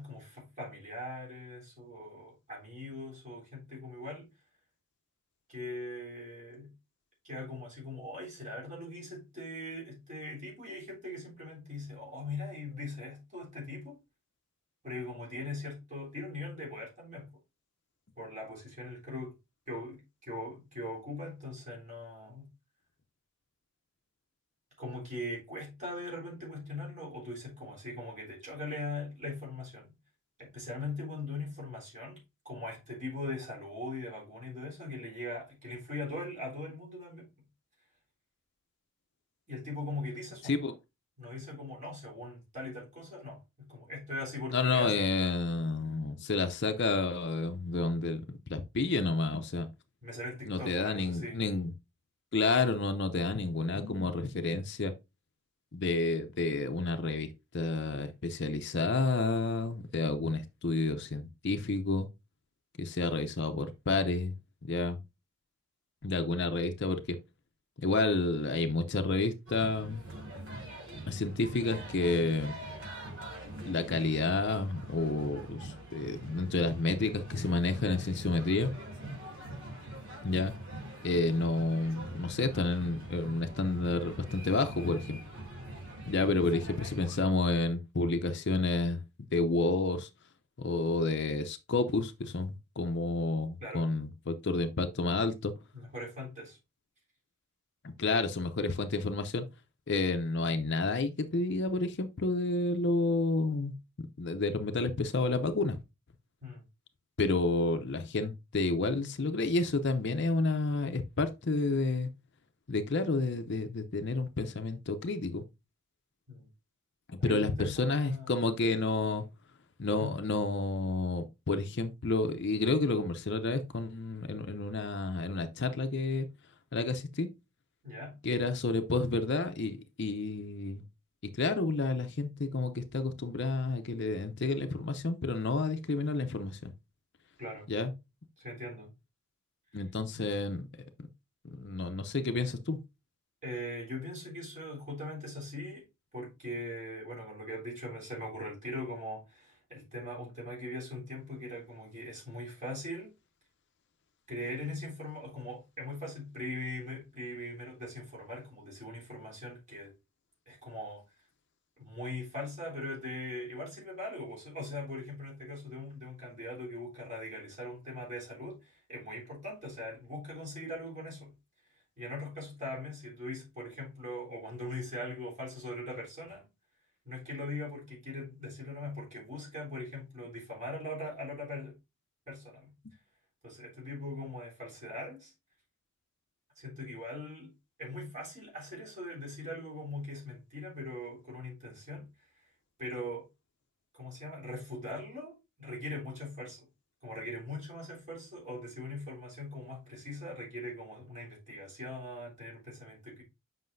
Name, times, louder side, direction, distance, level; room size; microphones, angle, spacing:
voice 1, 0.0-4.3 5.5-6.7 7.2-14.0 14.8-17.3 18.2-19.3 19.7-22.5 24.8-29.9 30.4-32.2 32.5-37.3 39.5-40.6 41.2-45.1 50.0-51.4 93.6-93.9 95.7-96.6 106.4-106.6 116.3-116.5 117.2-118.4 120.0-120.2 127.8-128.2 137.4-137.7 138.4-138.9 139.7-139.8 140.1-140.3 143.4-145.8 146.1-153.1 154.3-159.9 160.5-161.0 161.8-171.3 172.0-176.4 177.1-181.7 182.3-182.7 183.4-185.3 186.6-187.5 187.8-192.1 192.8-193.2 193.9-196.7 197.0-203.2, left 2 dB, 35° right, 3.6 m, -41 dB
voice 2, 44.5-49.7 50.5-51.7 52.3-54.9 55.7-62.1 62.8-64.4 64.6-65.0 66.0-67.0 67.8-70.0 71.1-72.6 73.6-78.7 80.2-80.5 81.0-85.2 86.1-89.0 89.3-90.1 90.6-95.5 97.8-99.5 99.9-103.7 104.2-105.8 107.2-112.1 112.7-115.4 117.2-119.2 119.8-126.3 126.7-127.3 128.2-130.8 131.3-136.7 137.7-137.9 139.7-140.7 141.4-142.8, left 3 dB, 50° left, 0.6 m, -30 dB
sound 1, 69.5-87.2, right 1 dB, 55° right, 2.8 m, -44 dB
7.5 x 5.7 x 2.6 m
head